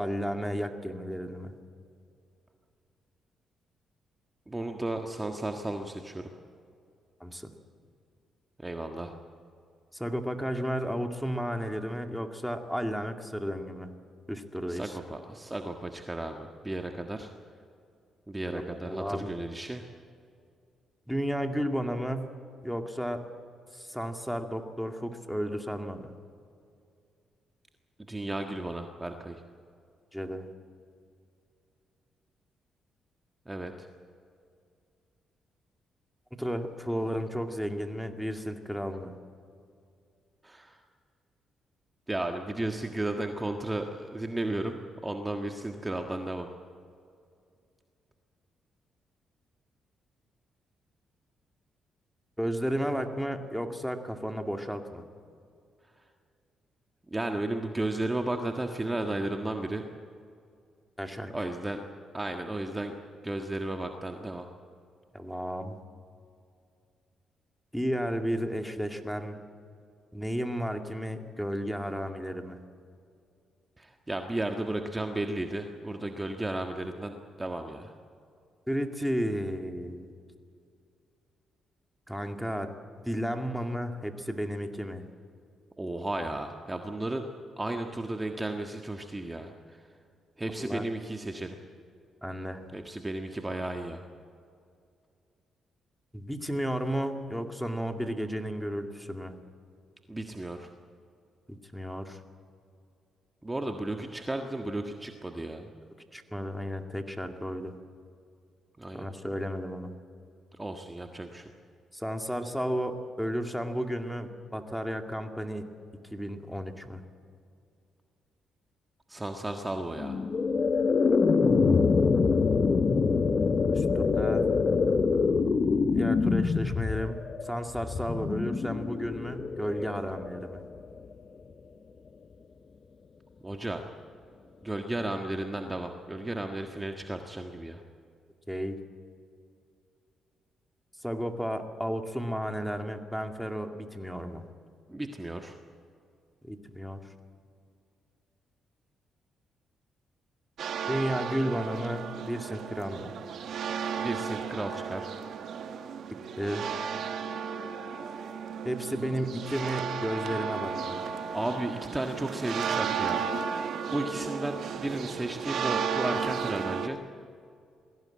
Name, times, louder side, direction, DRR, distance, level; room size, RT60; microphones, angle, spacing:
voice 1, 0.0-1.5 7.2-7.5 9.9-13.9 14.3-15.0 18.5-19.3 21.1-22.3 22.6-23.2 23.7-26.1 30.1-30.4 36.4-39.1 52.4-55.0 61.0-61.3 65.1-65.8 67.7-69.4 70.1-72.6 78.7-80.1 82.1-82.7 83.0-85.0 90.6-90.8 92.2-92.6 96.1-99.4 101.5-102.2 106.1-107.7 108.9-109.9 111.9-115.6 116.1-117.0 123.6-124.5 125.9-127.2 127.4-130.6 138.5-138.8 141.0-144.4 146.4-147.0 150.9-153.1 156.4-156.7 158.6-161.0, equal, ahead, 5 dB, 2.2 m, -33 dB
voice 2, 4.5-6.3 8.6-9.1 14.7-17.3 18.3-19.9 28.0-29.4 33.4-33.7 40.4-40.8 42.1-44.8 45.0-46.5 57.1-59.8 61.3-61.8 62.1-64.5 73.8-77.9 85.8-87.3 87.6-89.8 90.4-91.6 92.7-94.1 100.1-100.7 103.4-105.7 108.8-109.1 110.5-111.5 119.1-120.2 133.4-133.8 134.6-137.8 144.9-145.6 154.0-155.1 161.3-163.3 163.9-167.0, right 1 dB, 15° right, 4 dB, 1.6 m, -34 dB
sound 1, 120.0-131.1, left 5 dB, 45° left, 1.0 m, -25 dB
sound 2, 150.6-166.9, right 7 dB, 70° right, 1.4 m, -34 dB
21.0 x 16.0 x 8.7 m, 2.4 s
cardioid pair, 70°, 0 cm